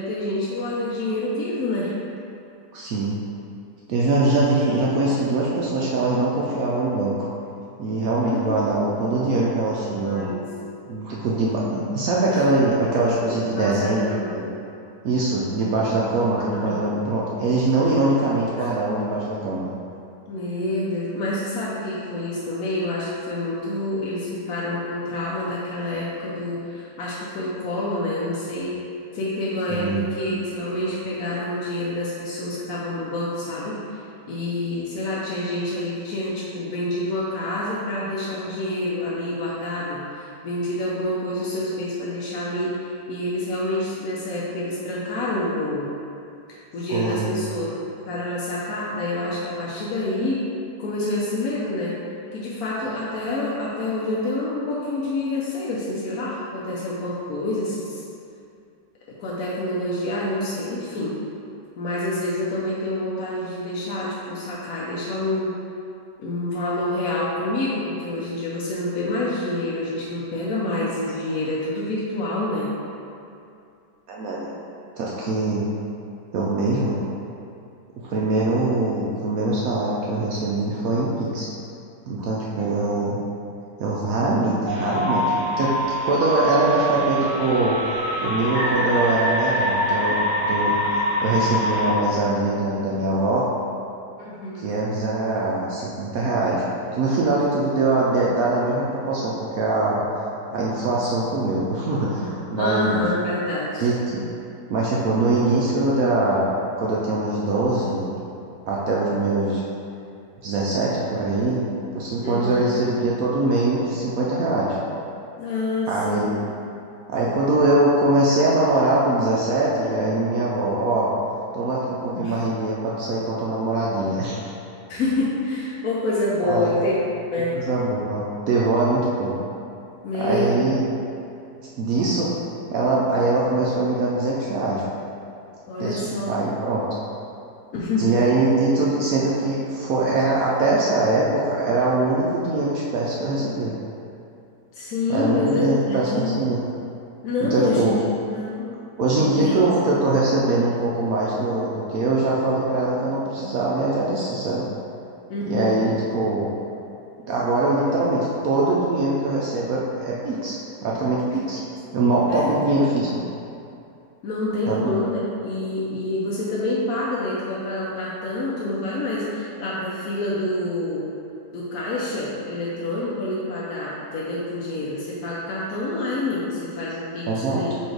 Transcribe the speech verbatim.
Muita gente larga dinheiro vivo, né? Sim. Teve um, já vi, já conheci duas pessoas que elas não confiavam no banco e realmente guardavam todo o dinheiro que elas tinham, tipo, deba... sabe aquela, aquelas coisas de desenho? Isso, debaixo da cama, aquele guarda-roupa, pronto. Eles não ironicamente guardavam debaixo da cama. Meu Deus. Mas você sabe o que que foi isso também? Eu acho que foi muito. Eles ficaram com trauma daquela época do. Acho que foi o Collor, né? Não sei. Sei que teve uma época Sim, que eles realmente pegaram o dinheiro das pessoas que estavam no banco, sabe? E, sei lá, tinha gente ali que tinha, tipo, vendido uma casa para deixar o dinheiro ali guardado, vendido alguma coisa dos seus bens para deixar ali. E eles realmente, nessa época, eles trancaram o o dinheiro das foi. pessoas para elas sacar. Daí eu acho que a partir daí começou esse medo, né? Que de fato até, até hoje eu tenho um pouquinho de receio, assim, sei lá, acontece alguma coisa esses- com a tecnologia, ah, não sei, enfim. Mas às vezes eu também tenho vontade de deixar, tipo, sacar, deixar um, um valor real comigo, porque hoje em dia você não vê mais dinheiro, a gente não pega mais dinheiro, é tudo virtual, né? Verdade. Tanto que eu mesmo, o primeiro, o primeiro salário que eu recebi foi em Pix. Então, tipo, eu, eu raramente, raramente. Tanto que quando eu era mais frequente, tipo, comigo quando eu era menor. Então, eu, eu recebia uma mesadinha da, da minha avó, que Uhum. antes era cinquenta reais. Que no final de tudo deu a, de- dá na mesma proporção, porque a, a inflação comeu. Ah, Mas, verdade. de- mas, tipo, no início da, quando eu tinha uns doze até os meus dezessete por aí, por cinco anos eu Uhum. recebia todo mês cinquenta reais. Ah, Aí, sim. aí quando eu comecei a namorar com dezessete, aí minha avó, ó, toma aqui um pouquinho mais de dinheiro pra tu sair com a tua namoradinha. Uma coisa boa Aí, ter, que né? coisa boa. Ter vó é muito bom. Meu Aí, Deus, disso, ela, aí ela começou a me dar duzentos reais. olha Esse, só. aí pronto. E aí, de tudo, sendo que foi, era, até essa época, era o único dinheiro em espécie que eu recebia. Era Sim, o único dinheiro em espécie que eu verdade. recebia. Então, Não, hoje em tipo, dia. Não. hoje em dia que eu, que eu tô recebendo um pouco mais do, do que eu já falei pra ela que eu não precisava me agradecer, sabe? E Uhum. aí, tipo, agora literalmente todo o dinheiro que eu recebo é, é Pix, praticamente Pix. Eu mal toco em É, dinheiro físico. não tem Eu, como, né? E, e você também paga, daí tu vai pagar o cartão, tu não vai mais lá para a fila do, do caixa eletrônico ali pagar, entendeu? Com dinheiro. Você paga o cartão online, você faz o Pix exato. ali.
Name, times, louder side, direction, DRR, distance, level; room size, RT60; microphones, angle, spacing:
voice 1, 0.0-1.9 8.2-8.7 9.9-10.5 12.3-12.5 13.5-14.3 16.3-16.8 18.6-18.7 20.3-28.8 29.1-45.9 46.7-50.4 50.8-52.0 52.3-58.0 59.2-61.2 61.8-65.6 66.2-72.7 82.5-82.7 94.2-94.8 102.6-103.9 112.2-112.8 115.4-116.3 122.1-122.4 124.9-127.6 130.0-130.7 135.7-136.3 137.7-138.2 144.7-146.4 147.2-147.9 148.3-148.7 149.1-149.7 155.3-156.0 161.3-161.6 162.3-162.5 164.2-171.1 171.5-177.7, left 2 dB, 70° left, -6 dB, 1.0 m, -27 dB
voice 2, 2.7-3.2 3.9-7.3 7.8-10.3 10.9-14.1 14.3-14.4 15.0-19.7 29.7-30.0 46.9-47.3 74.1-74.5 75.0-75.7 76.3-77.0 77.9-81.5 82.1-83.2 83.8-85.7 86.0-87.9 88.2-90.7 91.2-93.4 94.6-96.6 96.9-100.0 100.5-103.0 103.8-104.2 104.7-106.5 106.8-108.1 108.7-109.6 110.4-111.7 111.9-114.8 115.9-116.5 117.1-121.1 121.5-124.4 126.4-126.7 127.5-129.4 130.2-130.8 131.8-132.3 132.7-134.8 135.8-136.8 138.0-143.7 145.1-146.6 147.4-148.0 149.0-154.7 155.4-156.5 157.3-160.5 160.8-161.6 161.9-163.2 164.7-164.9 177.3-177.6, right 2 dB, 70° right, -5 dB, 0.8 m, -22 dB
sound 1, 84.7-91.9, equal, 30° right, 1.3 m, -24 dB
4.3 x 2.7 x 4.5 m, 2.6 s
omnidirectional pair, 1.8 m